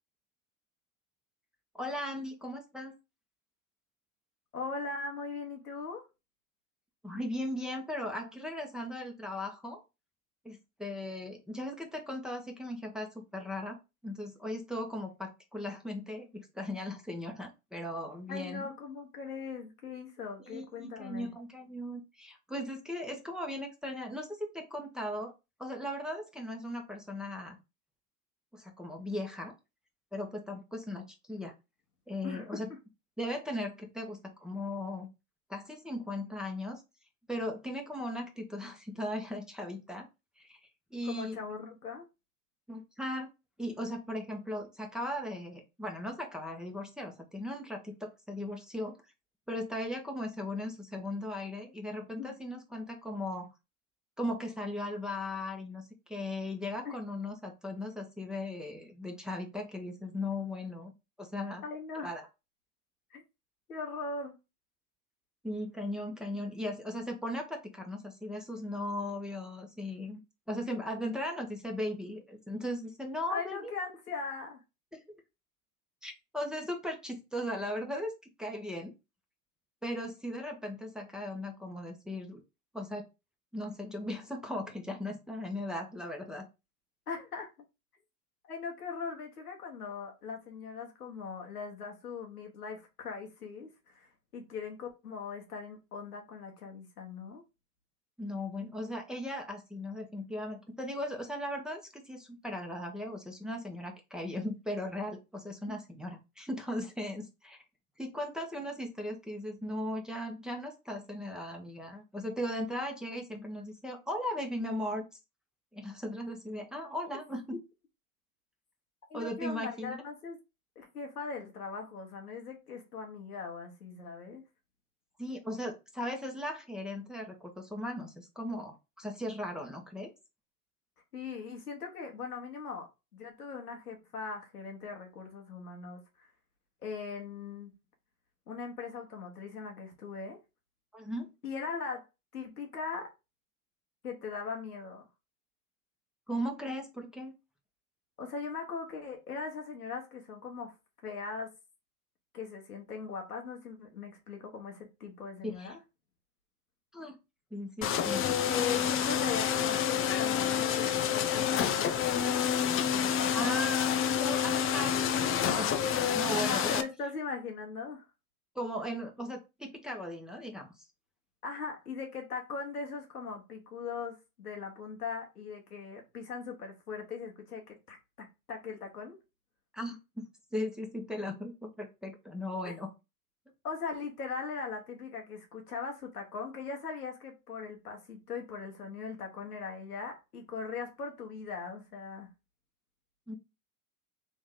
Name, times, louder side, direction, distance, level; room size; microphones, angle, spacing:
voice 1, 1.7-3.0 7.0-9.8 10.4-13.8 14.0-18.6 20.4-25.3 25.6-27.6 28.5-29.5 30.1-31.5 32.1-32.7 33.2-35.1 35.5-36.8 37.3-40.1 40.4-40.5 40.9-41.4 42.7-43.3 43.6-49.0 49.5-53.5 54.2-55.8 56.1-60.9 61.2-61.6 62.0-62.3 65.4-70.2 70.5-73.7 74.9-75.2 76.0-78.9 79.8-82.4 82.7-83.1 83.5-86.5 98.2-107.6 108.0-115.0 115.7-117.6 119.1-120.0 125.2-130.1 140.9-141.3 146.3-147.3 155.4-155.7 156.9-157.2 157.5-158.3 163.3-165.8 166.1-166.8 168.5-170.9 179.7-182.9 193.3-193.4, left 1 dB, ahead, 1.1 m, -37 dB
voice 2, 4.5-6.0 18.3-21.3 32.2-32.8 41.0-42.1 52.2-52.4 56.8-57.0 61.6-62.2 63.1-63.2 63.7-64.3 73.3-74.6 87.1-87.5 88.5-97.4 105.7-105.8 119.1-120.4 120.7-124.4 131.1-136.3 136.8-137.7 138.5-140.4 141.4-142.0 142.3-143.1 144.0-145.0 148.2-150.7 151.0-151.5 152.3-155.8 158.2-162.1 162.9-163.6 166.3-168.1 171.4-179.2 182.6-182.7 183.6-192.3, left 5 dB, 90° left, 1.4 m, -40 dB
sound 1, 157.8-166.8, left 9 dB, 30° left, 0.5 m, -28 dB
3.5 x 3.1 x 3.9 m
hypercardioid pair, 85°, 44 cm